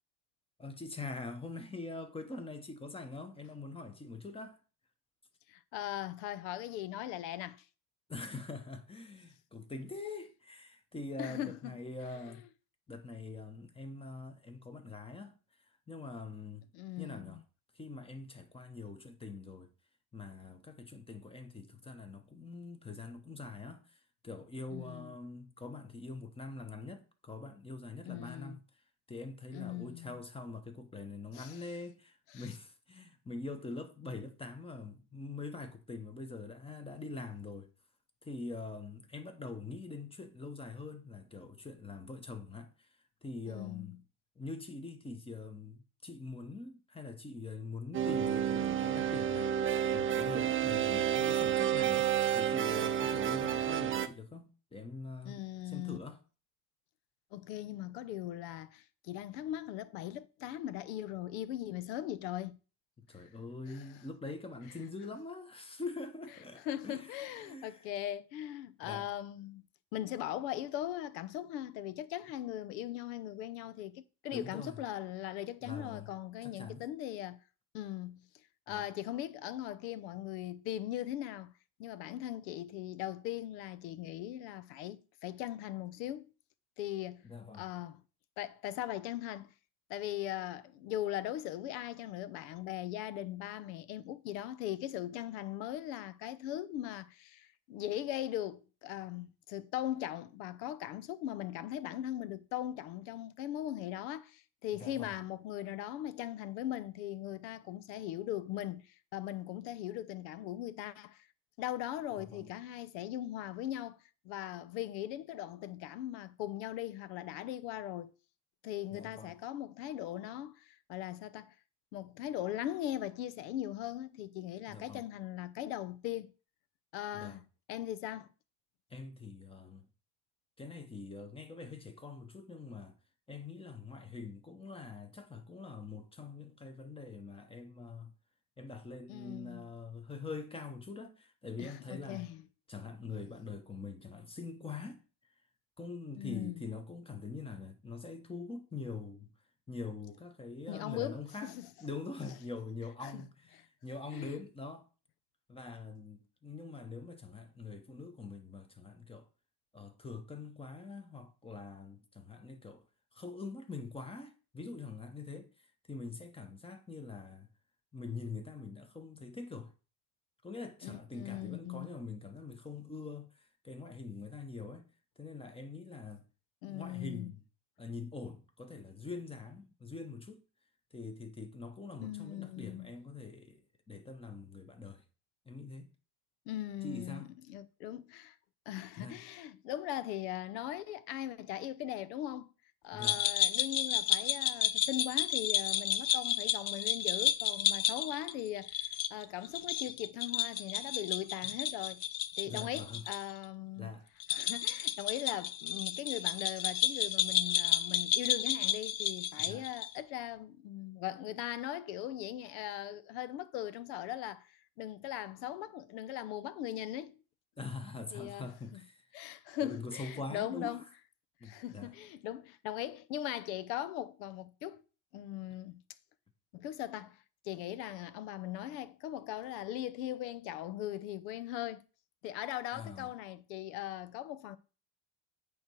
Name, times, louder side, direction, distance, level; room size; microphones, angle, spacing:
voice 1, 0.6-4.6 8.1-12.5 12.9-15.4 15.9-16.7 17.0-17.4 17.7-19.7 20.1-28.6 29.1-37.7 38.2-42.9 43.2-44.0 44.4-49.6 49.9-55.4 55.7-56.2 63.0-67.8 68.8-69.1 74.3-74.8 75.6-76.1 76.4-76.9 78.7-78.9 87.2-87.7 104.7-105.1 112.2-112.5 118.9-119.3 124.7-125.0 127.1-127.4 128.9-129.9 130.6-132.9 133.3-138.1 138.6-142.3 142.7-145.0 145.8-149.3 149.7-151.5 151.8-154.9 155.5-159.3 159.7-162.8 163.1-165.5 165.9-167.5 167.9-169.7 170.4-174.9 175.2-176.3 176.7-177.4 177.8-180.4 180.9-183.6 183.9-185.0 185.5-185.9 186.8-187.3 189.0-189.2 192.9-193.2 202.5-203.0 203.8-204.1 209.4-209.7 217.6-219.1 219.6-220.8 221.4-221.9 232.7-233.1, left 4 dB, 10° left, 1.0 m, -44 dB
voice 2, 5.5-7.6 11.2-11.8 12.3-12.4 16.7-17.4 24.7-25.1 28.0-28.6 29.5-30.2 31.3-31.6 32.3-32.5 43.5-44.0 55.3-56.0 57.3-62.6 66.6-69.7 69.9-77.4 77.7-78.2 78.7-81.5 81.8-86.3 86.8-87.2 87.5-88.0 88.4-89.5 89.9-111.3 111.6-118.1 118.6-121.5 121.9-126.3 126.9-128.3 139.1-139.7 141.6-142.4 146.2-146.6 150.7-151.7 153.0-153.2 154.1-154.4 170.8-171.9 176.6-177.3 182.0-182.9 186.5-188.4 188.7-192.5 192.8-202.0 202.4-203.9 204.3-217.1 218.1-218.8 219.1-220.8 221.4-224.8 225.1-225.8 226.5-227.2 227.4-231.8 232.2-234.6, left 13 dB, 90° left, 0.8 m, -39 dB
sound 1, 47.9-54.1, right 10 dB, 25° right, 0.6 m, -30 dB
sound 2, 193.0-203.2 203.4-203.5 204.2-210.0, left 13 dB, 45° left, 0.7 m, -31 dB
8.7 x 3.1 x 6.2 m
supercardioid pair, 115°, 49 cm